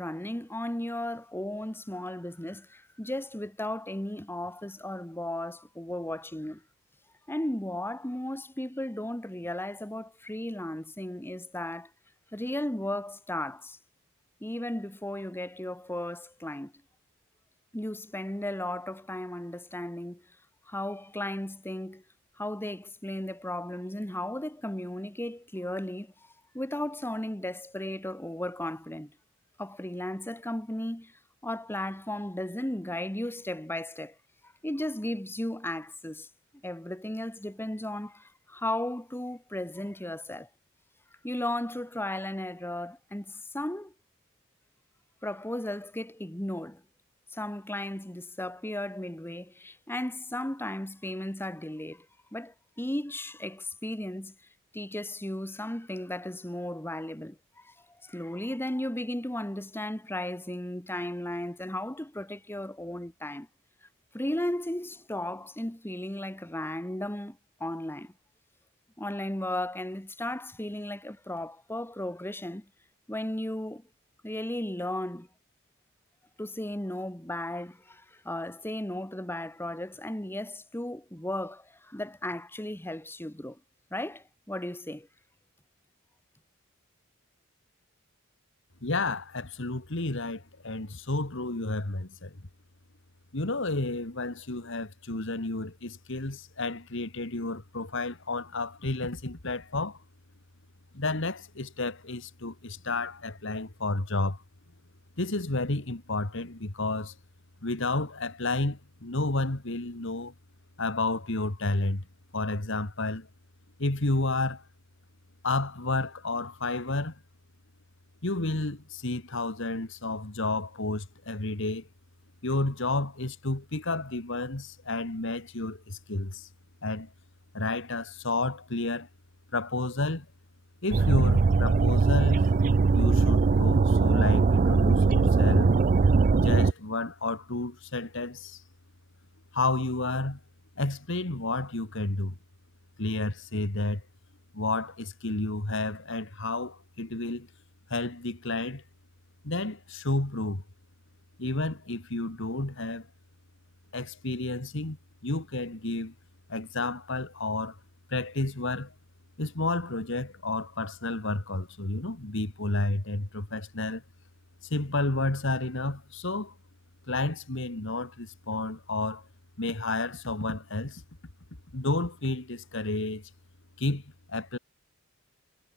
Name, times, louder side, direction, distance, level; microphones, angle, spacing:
voice 1, 0.0-6.6 7.3-11.9 12.3-13.8 14.4-16.7 17.7-20.2 20.7-22.0 22.4-26.1 26.5-29.1 29.6-31.1 31.4-34.1 34.4-36.3 36.6-40.5 41.2-43.9 45.2-46.8 47.3-52.1 52.3-54.3 54.7-63.5 64.1-68.1 69.0-72.6 73.1-73.8 74.2-75.3 76.4-83.6 83.9-85.1, left 1 dB, 10° left, 1.7 m, -35 dB
voice 2, 88.8-92.4 93.3-100.0 100.9-104.4 105.2-107.1 107.6-110.3 110.8-112.0 112.3-113.3 113.8-114.6 115.4-117.2 118.2-121.9 122.4-126.5 126.8-127.1 127.5-129.1 129.5-130.3 130.8-132.4 132.9-135.7 136.3-138.6 139.5-140.4 140.8-142.4 143.0-144.0 144.5-147.5 147.9-148.8 149.4-150.6 151.4-153.1 153.9-155.0 155.2-156.1 156.5-157.8 158.1-158.9 159.4-164.0 164.7-166.5 167.1-169.2 169.6-171.0 171.7-173.3 173.8-174.0 174.3-174.6, left 2 dB, 65° left, 2.1 m, -31 dB
sound 1, 130.9-136.7, right 4 dB, 40° right, 0.4 m, -21 dB
head